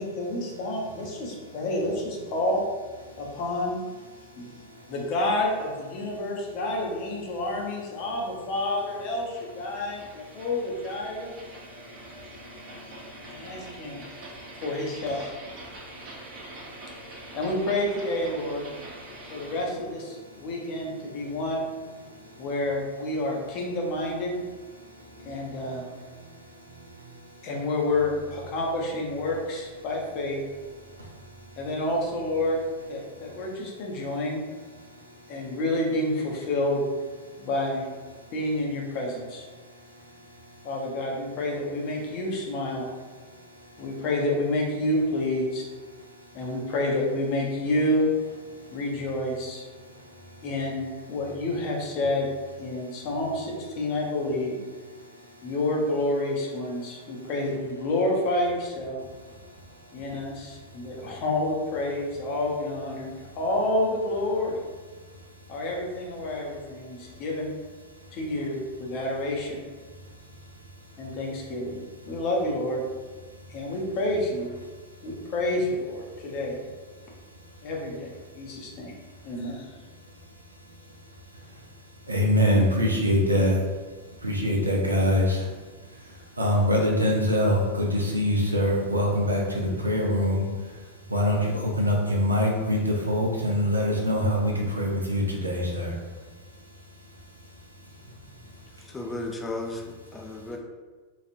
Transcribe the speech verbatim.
Can we stop? Let's just pray. Let's just call upon the God of the universe, God of the angel armies, Abba Father, El Shaddai, Jehovah Jireh. Ask him for his help. And we pray today, Lord, for the rest of this weekend to be one where we are kingdom-minded and uh, and where we're accomplishing works by faith. And then also, Lord, that, that we're just enjoying and really being fulfilled by being in your presence. Father God, we pray that we make you smile. We pray that we make you pleased. And we pray that we make you rejoice in what you have said in Psalm sixteen, I believe, your glorious ones. We pray that you glorify yourself in us, and that all the praise, all the honor, all the glory, our everything or everything is given to you with adoration and thanksgiving. We love you, Lord, and we praise you. We praise you, Lord, today, every day. In Jesus' name. Amen. Amen. Appreciate that. Appreciate that, guys. Um, Brother Denzel, good to see you, sir. Welcome back to the prayer room. Why don't you open up your mic, greet the folks, and let us know how we can pray with you today, sir. So, Brother Charles, uh,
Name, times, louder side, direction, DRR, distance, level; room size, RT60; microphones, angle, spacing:
voice 1, 0.0-2.6 3.2-3.8 4.4-4.5 4.9-11.4 13.3-14.0 14.6-15.3 17.3-18.7 19.3-21.7 22.4-24.4 25.2-26.0 27.4-30.5 31.6-32.6 32.9-34.4 35.3-36.8 37.4-37.9 38.3-39.5 40.6-42.9 43.8-45.6 46.3-48.1 48.7-49.7 50.4-52.3 52.6-54.6 55.4-59.0 59.9-64.6 65.5-67.5 68.1-69.6 71.0-72.8 73.5-74.6 75.0-76.6 77.6-78.1 78.4-78.9 79.2-79.7, left 1 dB, 40° left, -1 dB, 0.7 m, -29 dB
sound 1, 8.5-19.6, right 1 dB, 35° right, 0.8 m, -45 dB
voice 2, 82.1-83.6 84.2-85.4 86.4-90.5 91.1-95.9, equal, 80° right, -1 dB, 0.5 m, -23 dB
voice 3, 98.8-100.6, left 2 dB, 15° left, 2 dB, 0.4 m, -35 dB
3.1 x 2.4 x 2.7 m, 1.4 s
figure-of-eight pair, 90°, 0 cm